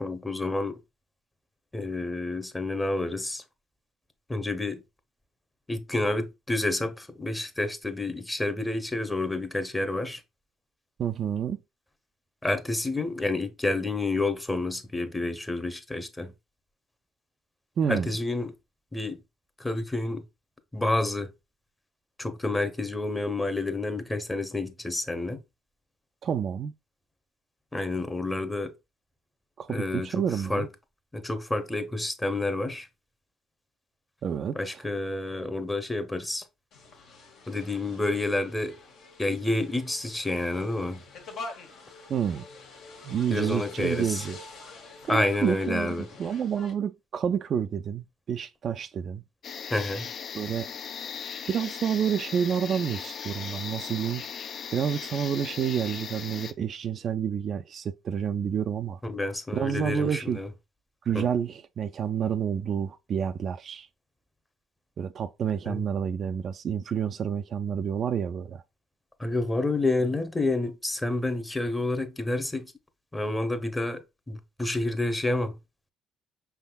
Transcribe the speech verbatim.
Tamam, o zaman eee seninle ne alırız? Önce bir ilk gün abi düz hesap. Beşiktaş'ta bir ikişer bira içeriz. Orada birkaç yer var. Hı hı. Ertesi gün yani ilk geldiğin gün yol sonrası diye bira içiyoruz Beşiktaş'ta. Hı. Ertesi gün bir Kadıköy'ün bazı çok da merkezi olmayan mahallelerinden birkaç tanesine gideceğiz seninle. Tamam. Aynen oralarda Kadıköy eee, çok severim ben. fark çok farklı ekosistemler var. Evet. Başka orada şey yaparız. O dediğim bölgelerde ya ye iç sıç yani anladın mı? Hı. Biraz Yiyeceğiz, ona içeceğiz, kayarız. gezeceğiz. Tamam, Aynen öyle okey. abi. Ama bana böyle Kadıköy dedin, Beşiktaş dedin. Hı hı. Böyle biraz daha böyle şeylerden de istiyorum ben. Nasıl diyeyim? Birazcık sana böyle şey gelecek. Hani böyle eşcinsel gibi gel hissettireceğim biliyorum ama. Ben sana Biraz öyle daha derim böyle şey şimdi. Hı. güzel mekanların olduğu bir yerler. Böyle tatlı Hı. mekanlara da gidelim biraz. Influencer mekanları diyorlar ya böyle. Aga var öyle yerler de yani sen ben iki aga olarak gidersek normalde bir daha bu şehirde yaşayamam.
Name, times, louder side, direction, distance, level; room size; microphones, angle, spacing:
voice 1, 0.0-0.8 1.7-3.4 4.3-4.8 5.7-10.2 12.4-16.3 17.9-18.5 18.9-19.2 19.6-20.2 20.7-21.3 22.2-25.4 27.7-28.7 29.7-30.1 30.5-30.7 31.1-32.9 34.5-36.4 37.5-38.7 39.2-41.0 43.3-44.2 45.1-46.1 49.7-50.1 59.0-60.5 61.1-61.3 65.7-65.8 69.2-72.7 73.1-74.0 74.3-75.5, left 2 dB, 15° left, 0.8 m, -29 dB
voice 2, 11.0-11.6 17.8-18.1 26.2-26.7 29.6-30.7 34.2-34.8 42.1-42.5 43.0-44.4 45.1-49.2 50.3-50.7 51.5-54.2 54.7-59.0 59.5-60.4 61.1-63.9 65.0-68.6, right 8 dB, 50° right, 0.3 m, -29 dB
sound 1, 36.7-46.7, left 3 dB, 70° left, 1.1 m, -46 dB
sound 2, 49.4-56.5, left 7 dB, 50° left, 0.4 m, -38 dB
5.4 x 3.5 x 2.3 m
hypercardioid pair, 60°, 0 cm